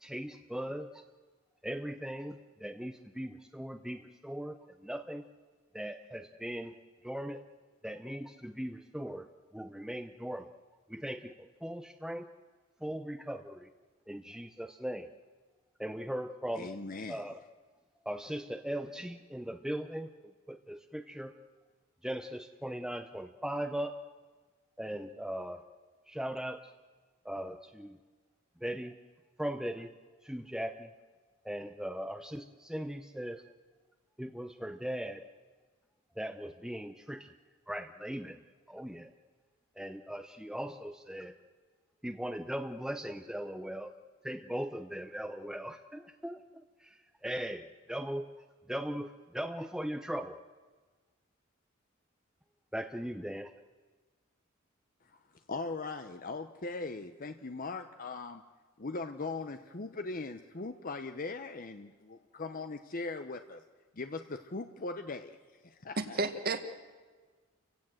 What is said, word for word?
taste buds, everything that needs to be restored be restored, and nothing that has been dormant that needs to be restored will remain dormant. We thank you for full strength, full recovery in Jesus' name. And we heard from uh, our sister L T in the building, who put the scripture Genesis twenty-nine twenty-five up, and uh, shout out uh, to Betty, from Betty to Jackie, and uh, our sister Cindy says it was her dad that was being tricky. Right, Laban. Oh yeah. And uh, she also said he wanted double blessings, LOL. Take both of them, LOL. Hey, double, double, double for your trouble. Back to you, Dan. All right, okay. Thank you, Mark. Um, we're going to go on and swoop it in. Swoop, are you there? And come on and share it with us. Give us the swoop for today.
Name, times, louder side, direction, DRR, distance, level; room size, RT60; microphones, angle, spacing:
voice 1, 0.0-1.0 1.6-5.2 5.7-6.8 7.0-7.4 7.8-10.5 10.9-12.3 12.8-13.7 14.1-15.1 15.8-16.7 17.1-17.4 18.0-20.1 20.5-21.3 22.0-24.0 24.8-25.6 26.1-26.7 27.2-28.0 28.6-29.0 29.4-29.9 30.2-30.9 31.4-33.4 34.2-35.2 36.2-37.3 37.7-38.4 38.7-39.1 39.8-41.3 42.0-43.9 44.2-48.3 48.7-50.4 52.7-53.5, equal, 5° right, 6 dB, 0.7 m, -39 dB
voice 2, 16.5-17.2 55.5-58.4 58.8-63.6 64.0-65.4 65.6-66.2, left 3 dB, 40° left, 7 dB, 0.8 m, -39 dB
voice 3, 66.0-66.6, right 3 dB, 45° right, 9 dB, 1.6 m, -32 dB
30.0 x 16.5 x 7.8 m, 1.4 s
head